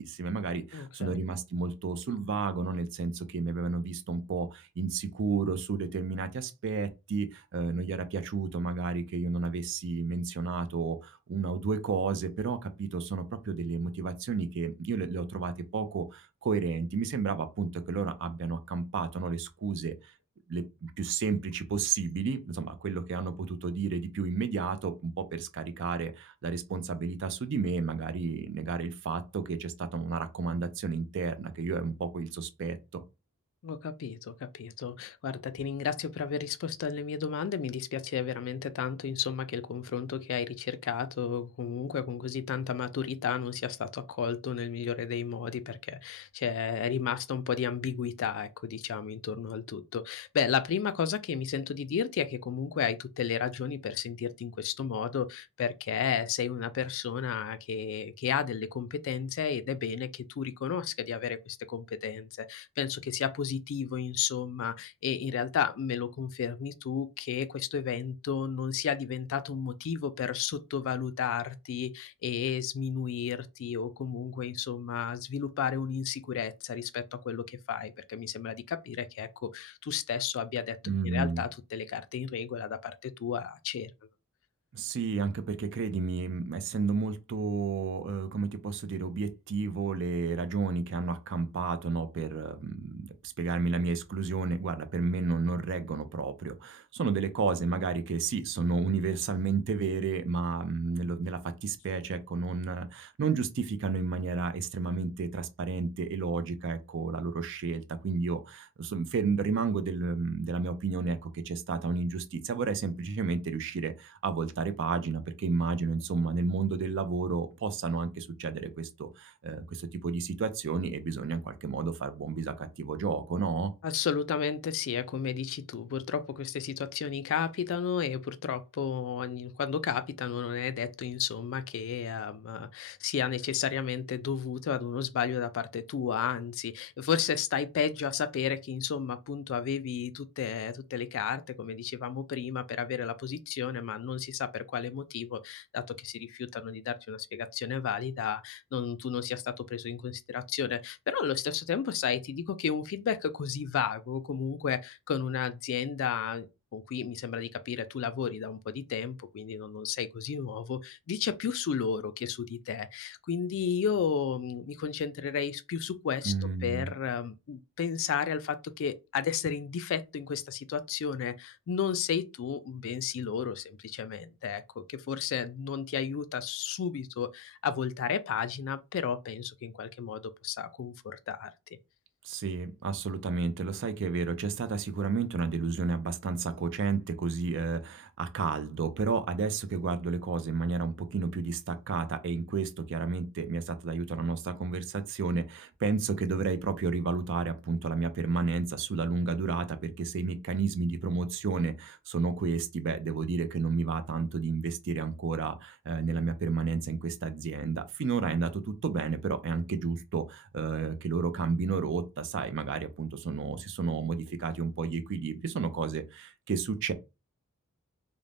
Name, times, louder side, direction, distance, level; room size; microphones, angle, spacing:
voice 1, 0.0-19.9 20.5-33.0 80.8-81.4 84.7-123.7 166.2-166.9 182.2-216.9, right 4 dB, 55° right, 0.4 m, -32 dB
voice 2, 0.7-1.2 33.6-80.8 81.0-83.9 123.8-181.5, left 7 dB, 60° left, 0.3 m, -33 dB
2.5 x 2.1 x 3.3 m
head